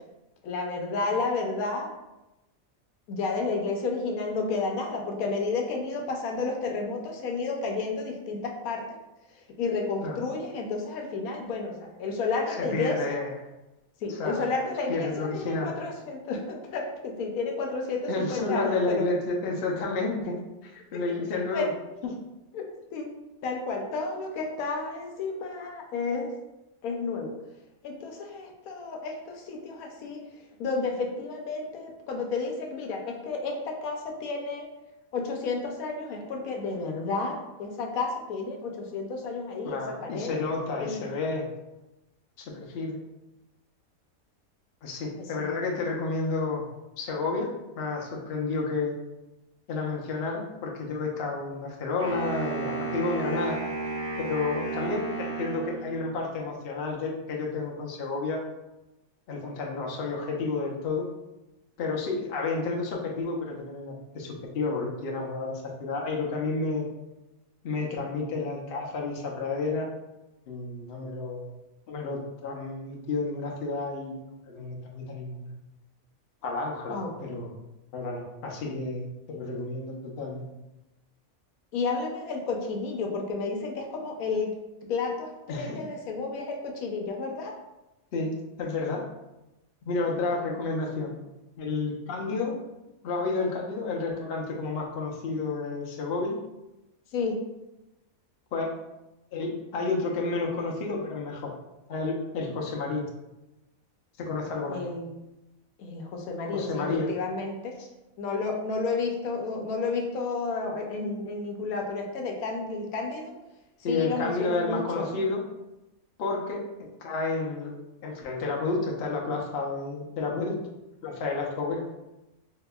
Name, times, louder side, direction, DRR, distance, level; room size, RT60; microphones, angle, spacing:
voice 1, 0.4-1.9 3.1-8.8 9.6-11.7 12.0-13.2 14.0-19.1 21.0-21.7 22.5-23.1 23.4-26.3 26.8-27.3 27.8-30.2 30.6-34.7 35.1-40.4 40.8-41.1 45.4-45.5 76.9-77.1 81.7-84.5 84.9-87.5 97.1-97.4 104.7-105.2 105.8-107.7 108.2-113.3 113.9-115.1, left 4 dB, 85° left, 2 dB, 1.1 m, -31 dB
voice 2, 12.5-13.3 14.1-14.5 14.9-15.7 18.1-21.7 39.6-41.5 42.4-43.0 44.8-46.7 47.0-49.0 49.7-53.6 54.2-58.4 59.3-61.1 61.8-66.8 67.6-69.9 70.5-71.5 71.9-75.5 76.4-77.5 77.9-80.5 85.5-85.8 88.1-89.0 89.9-91.2 91.6-92.6 93.0-96.4 98.5-98.7 99.3-101.5 101.9-103.1 104.2-104.9 106.5-107.1 107.8-107.9 113.8-115.4 116.2-117.7 118.0-120.6 121.0-121.8, left 3 dB, 55° left, -1 dB, 0.7 m, -31 dB
Wind instrument woodwind instrument, 52.0-56.2, right 3 dB, 15° right, 1.2 m, -33 dB
4.0 x 2.8 x 2.2 m, 0.97 s
omnidirectional pair, 1.5 m